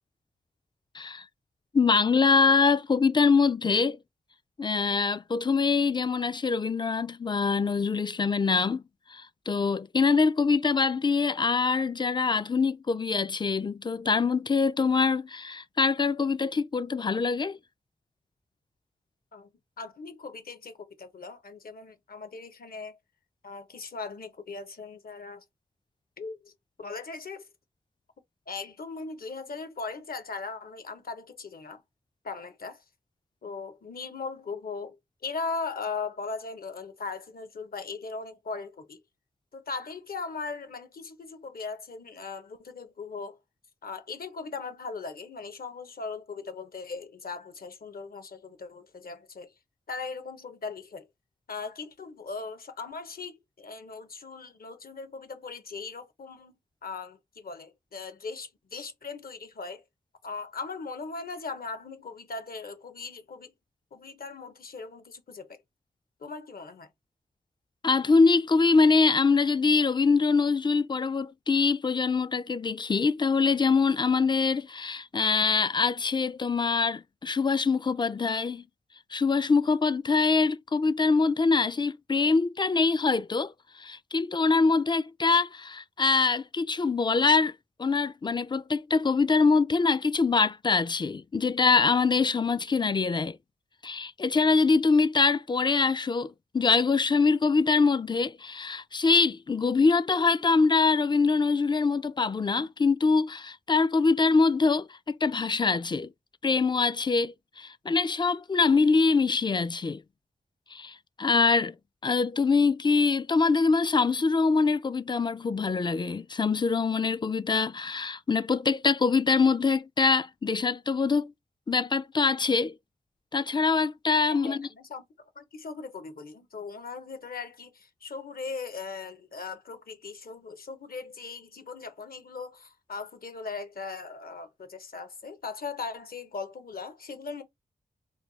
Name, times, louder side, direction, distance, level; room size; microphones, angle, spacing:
voice 1, 0.9-1.2 1.7-4.0 4.6-8.8 9.1-17.6 67.8-78.6 79.1-83.5 83.8-87.5 87.8-93.4 93.8-106.1 106.4-110.0 110.7-111.7 112.0-121.3 121.7-122.7 123.3-124.7, left 4 dB, 30° left, 0.3 m, -24 dB
voice 2, 19.8-23.0 23.4-25.4 26.2-26.5 26.8-27.5 28.5-31.8 32.2-32.8 33.4-35.0 35.2-39.0 39.5-43.4 43.8-49.5 49.9-51.1 51.5-56.5 56.8-59.8 60.2-63.5 63.9-65.6 66.2-66.9 124.3-137.4, left 4 dB, 65° left, 1.0 m, -39 dB
3.2 x 2.7 x 4.0 m
wide cardioid pair, 75°, 16 cm